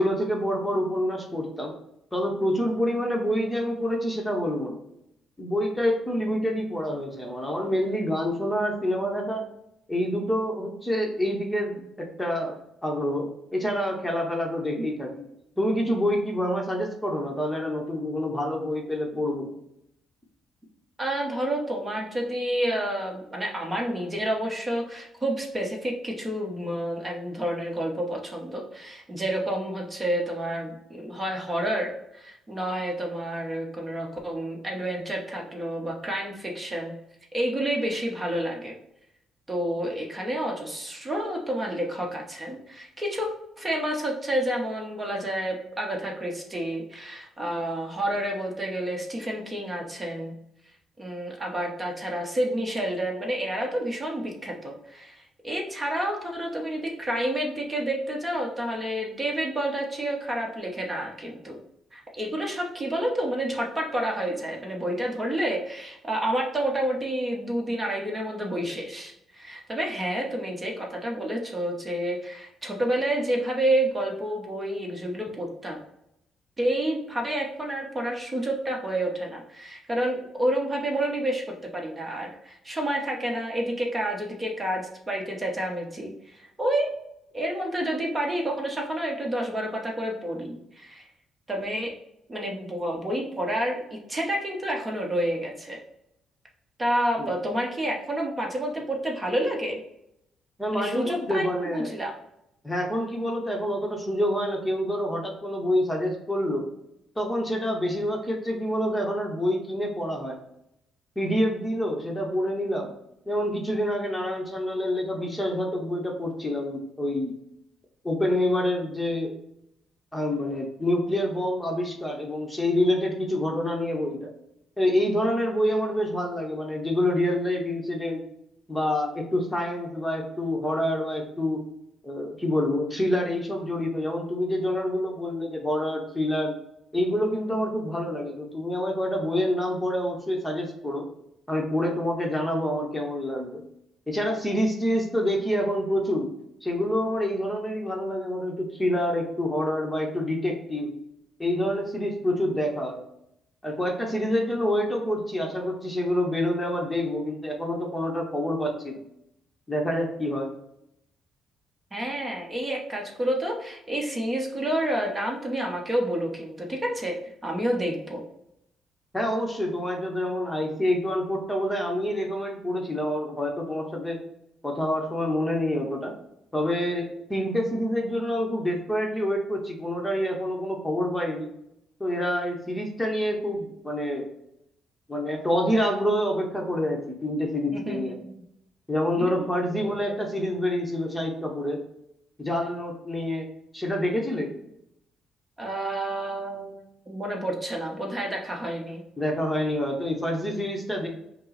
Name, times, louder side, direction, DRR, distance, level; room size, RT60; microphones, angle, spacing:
voice 1, 0.0-1.7 2.1-4.8 5.4-9.5 9.9-12.6 12.8-15.2 15.6-19.5 97.2-97.3 100.6-101.9 102.6-106.6 107.2-110.4 111.2-112.9 113.3-117.4 118.0-119.3 120.1-124.3 124.8-128.2 128.7-131.6 132.0-136.6 136.9-141.1 141.5-143.6 144.1-146.3 146.6-150.9 151.4-153.0 153.6-159.0 159.7-160.5 169.1-174.2 174.6-176.1 176.5-181.5 182.0-184.3 185.1-188.2 188.9-191.8 192.4-193.5 193.7-194.5 199.2-201.1, left 1 dB, 10° left, 0 dB, 0.9 m, -27 dB
voice 2, 21.0-36.9 37.3-38.7 39.5-43.3 43.6-50.3 51.0-61.6 61.9-75.8 76.6-81.4 81.7-86.9 87.3-91.1 91.5-91.9 92.3-95.8 96.8-99.8 100.7-102.1 161.9-167.2 167.4-168.2 187.7-188.3 189.2-189.5 195.6-196.8 197.1-199.0, right 1 dB, 20° right, 0 dB, 0.9 m, -29 dB
5.2 x 2.1 x 4.0 m, 0.79 s
cardioid pair, 90°, 0 cm